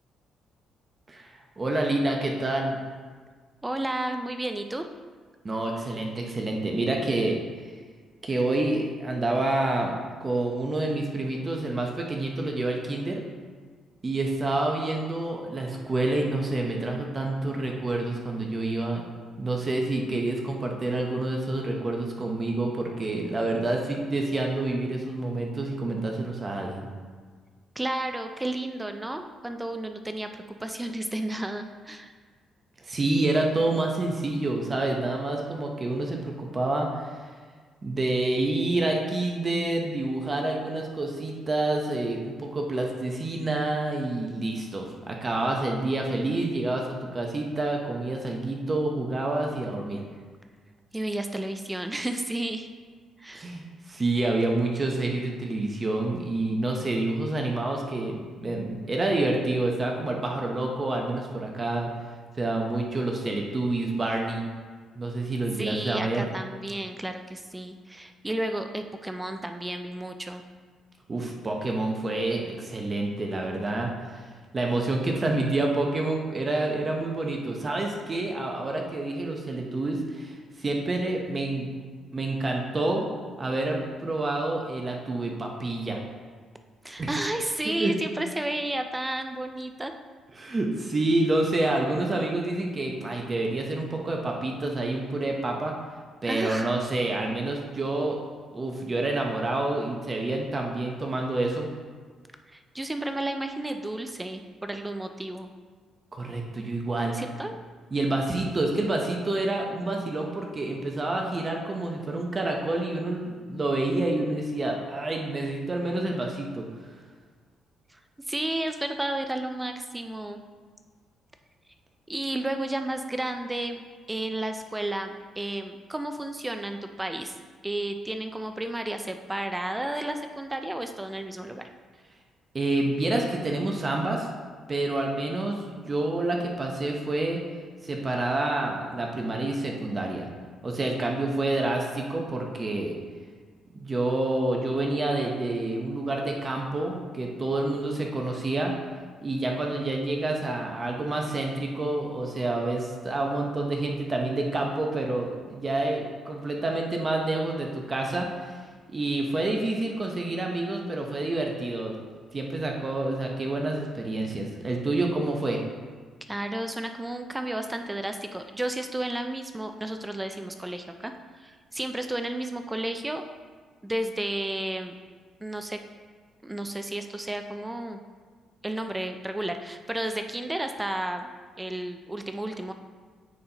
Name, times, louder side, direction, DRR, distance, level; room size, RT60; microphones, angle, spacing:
voice 1, 1.1-2.8 5.4-7.4 8.2-9.9 10.2-13.2 14.0-19.0 19.4-26.9 32.8-37.2 37.8-50.0 53.3-61.9 62.4-64.4 65.0-66.3 71.1-74.3 74.5-81.7 82.1-83.0 83.4-86.0 87.0-87.2 87.6-87.9 90.4-95.7 96.2-98.2 98.5-101.7 106.1-107.1 107.9-116.7 132.5-134.3 134.7-137.4 137.8-140.3 140.6-143.0 143.7-148.7 149.2-158.6 158.9-162.0 162.3-165.6, right 2 dB, 30° right, 1 dB, 0.8 m, -28 dB
voice 2, 3.6-4.9 27.8-32.1 50.9-52.7 53.2-53.5 65.6-70.4 86.8-89.9 96.3-96.8 102.5-105.5 107.1-107.5 117.9-118.0 118.3-120.4 122.1-127.4 127.6-131.6 166.3-171.1 171.4-173.3 173.8-175.0 175.4-175.8 176.4-178.0 178.6-181.3 181.6-182.7, right 1 dB, 10° right, 6 dB, 0.4 m, -32 dB
9.3 x 4.1 x 2.9 m, 1.5 s
cardioid pair, 90°, 0 cm